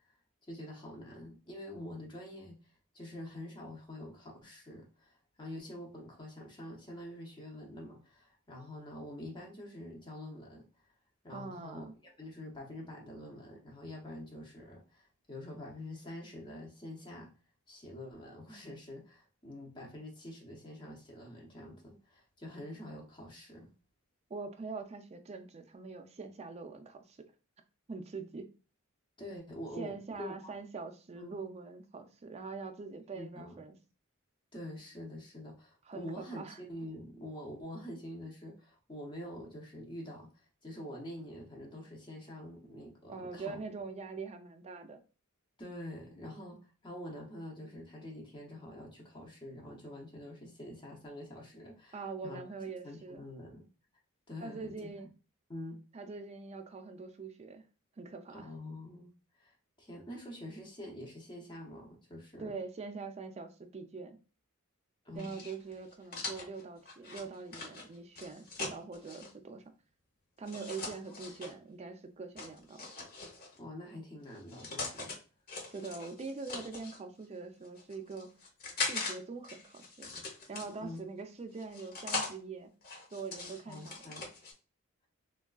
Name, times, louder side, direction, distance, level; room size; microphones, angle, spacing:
voice 1, 0.5-10.9 11.2-17.3 17.7-23.7 29.2-30.5 31.1-31.3 33.1-33.6 34.5-43.6 45.6-52.4 52.8-53.7 54.3-54.9 55.5-55.8 58.3-62.6 65.0-65.5 70.8-70.9 73.6-75.1 80.8-81.1 83.7-84.3, left 1 dB, 20° left, 0.6 m, -46 dB
voice 2, 11.3-11.9 24.3-27.3 27.9-28.5 29.8-33.8 35.9-36.6 43.1-45.0 51.9-53.2 54.4-55.1 55.9-57.6 58.0-58.5 62.4-64.2 65.1-69.7 70.4-72.8 75.7-78.3 78.8-80.1 80.5-82.7 83.1-84.0, right 4 dB, 30° right, 0.4 m, -43 dB
sound 1, 65.2-69.3 70.4-71.5 72.4-73.6 74.3-75.2 75.5-77.0 77.6-79.1 79.4-81.0 81.6-82.3 82.8-84.5, left 3 dB, 45° left, 0.9 m, -41 dB
3.5 x 2.3 x 2.3 m
head